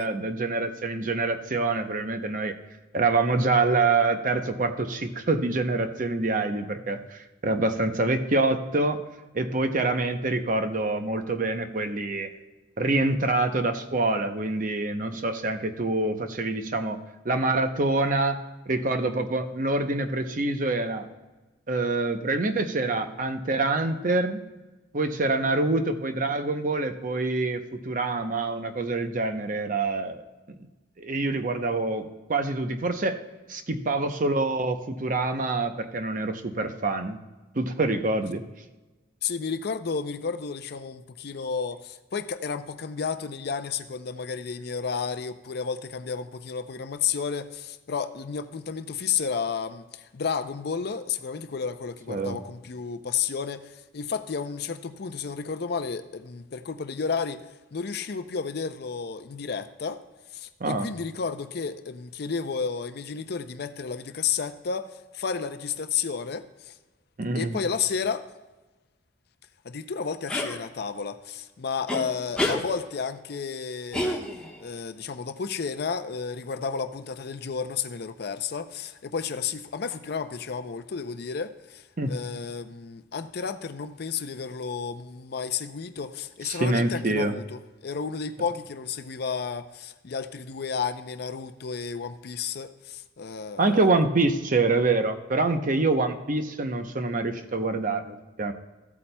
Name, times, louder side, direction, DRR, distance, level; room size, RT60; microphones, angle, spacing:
voice 1, 0.0-2.5 2.9-9.0 9.3-12.3 12.8-17.0 17.2-18.4 18.7-21.1 21.7-24.4 24.9-30.2 31.0-33.2 33.5-37.2 37.5-38.4 52.1-52.4 60.6-60.9 67.2-67.6 82.0-82.1 86.5-87.3 93.6-98.5, right 2 dB, 45° right, 7 dB, 0.7 m, -26 dB
voice 2, 39.2-57.5 57.7-60.0 60.3-66.8 67.3-68.3 69.6-74.2 74.6-93.9, left 6 dB, 55° left, 10 dB, 0.5 m, -32 dB
sound 1, 70.3-70.5 71.9-72.0 72.4-72.6 73.9-74.6, left 1 dB, 5° left, 1.1 m, -27 dB
15.0 x 8.4 x 2.2 m, 1.1 s
head